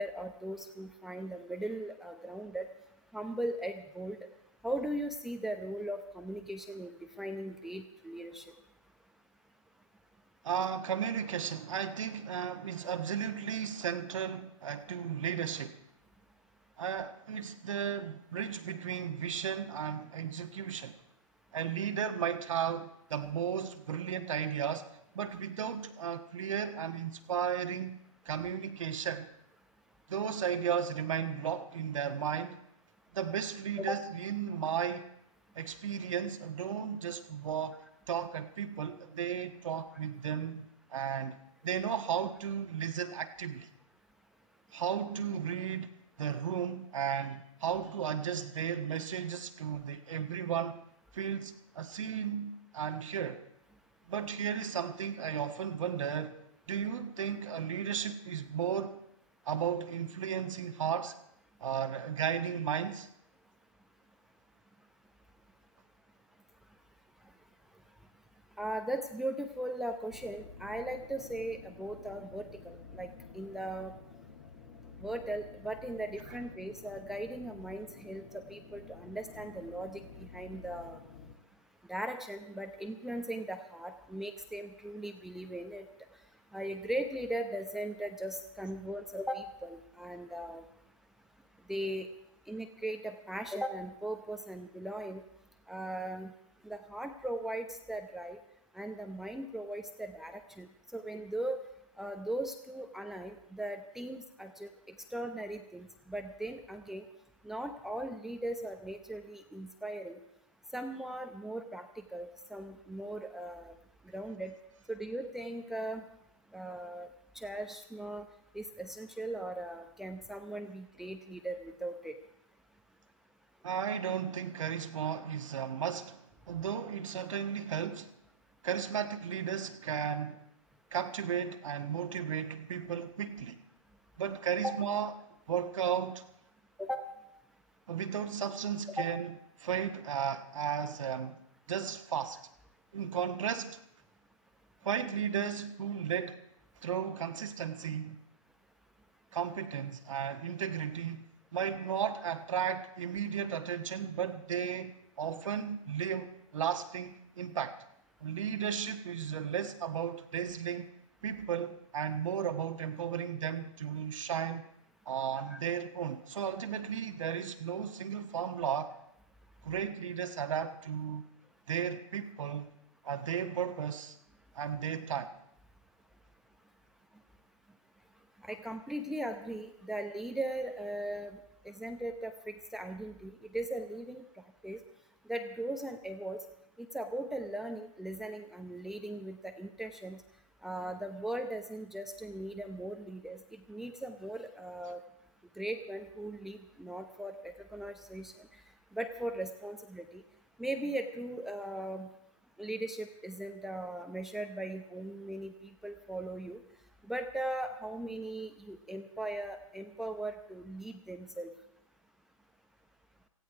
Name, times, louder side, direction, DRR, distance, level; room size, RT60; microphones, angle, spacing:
voice 1, 0.0-2.7 3.1-4.2 4.6-8.4 33.8-34.0 68.6-73.9 75.0-81.0 81.9-85.8 86.5-90.6 91.7-92.1 92.5-95.2 95.7-96.3 96.6-98.4 98.7-101.6 102.0-104.7 105.1-107.0 107.4-110.2 110.7-113.7 114.1-114.5 114.9-116.0 116.5-117.1 117.3-118.3 118.5-122.1 134.6-134.7 136.8-137.1 139.0-139.1 165.5-165.6 178.4-181.4 181.6-184.2 184.6-184.8 185.3-186.4 186.8-190.2 190.6-195.0 195.6-198.5 198.9-200.2 200.6-202.1 202.6-205.5 205.8-206.6 207.1-211.5, right 1 dB, ahead, 5 dB, 0.8 m, -39 dB
voice 2, 10.4-15.8 16.8-21.0 21.5-24.9 25.1-28.0 28.2-29.3 30.1-32.6 33.1-35.0 35.5-37.8 38.1-41.4 41.6-43.7 44.7-45.9 46.2-50.8 51.1-53.4 54.1-56.4 56.7-59.0 59.4-61.1 61.6-63.1 76.3-76.4 123.6-128.1 128.6-130.4 130.9-133.6 134.2-135.1 135.5-136.2 137.9-139.3 139.6-141.4 141.7-142.5 142.9-143.8 144.8-146.4 146.8-148.2 149.3-151.2 151.5-154.9 155.2-157.7 158.2-160.9 161.2-164.6 165.0-168.9 169.6-171.3 171.7-172.7 173.0-174.2 174.5-175.3, right 8 dB, 60° right, 7 dB, 1.5 m, -34 dB
sound 1, 70.1-81.3, left 5 dB, 45° left, 2.6 m, -51 dB
18.0 x 16.0 x 4.8 m, 0.77 s
figure-of-eight pair, 125°, 18 cm